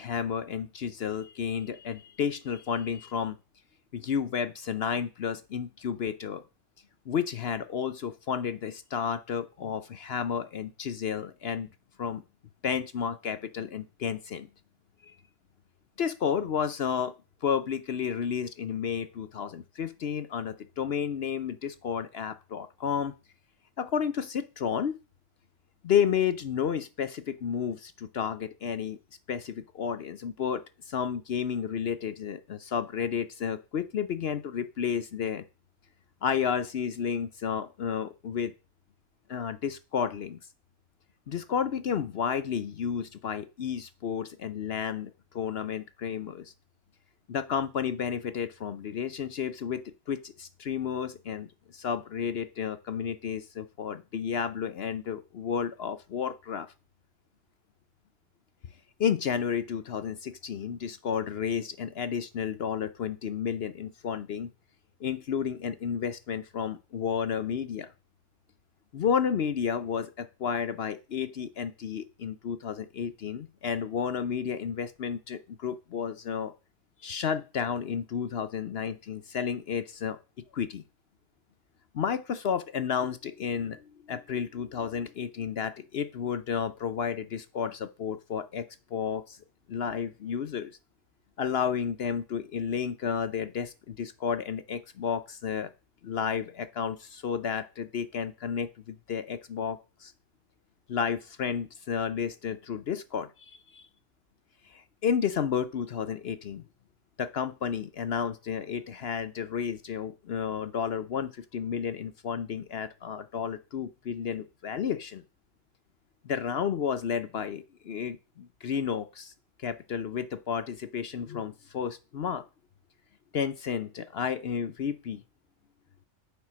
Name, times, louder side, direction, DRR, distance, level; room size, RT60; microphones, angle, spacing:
voice 1, 0.0-3.4 3.9-6.4 7.1-11.7 12.0-12.2 12.6-14.5 15.0-15.2 16.0-17.1 17.4-23.1 23.8-25.0 25.8-29.0 29.3-35.4 36.2-38.5 39.3-40.4 41.3-46.5 47.3-49.8 50.1-51.5 51.7-56.7 59.0-64.5 65.0-67.9 68.9-76.5 77.0-80.2 80.5-80.8 81.9-88.6 88.9-89.4 89.7-90.7 91.4-95.7 96.0-100.1 100.9-103.9 104.7-106.6 107.2-115.2 116.2-119.3 119.6-122.4 123.3-125.2, left 7 dB, 65° left, 13 dB, 0.6 m, -31 dB
9.0 x 7.0 x 6.1 m, 0.32 s
omnidirectional pair, 1.7 m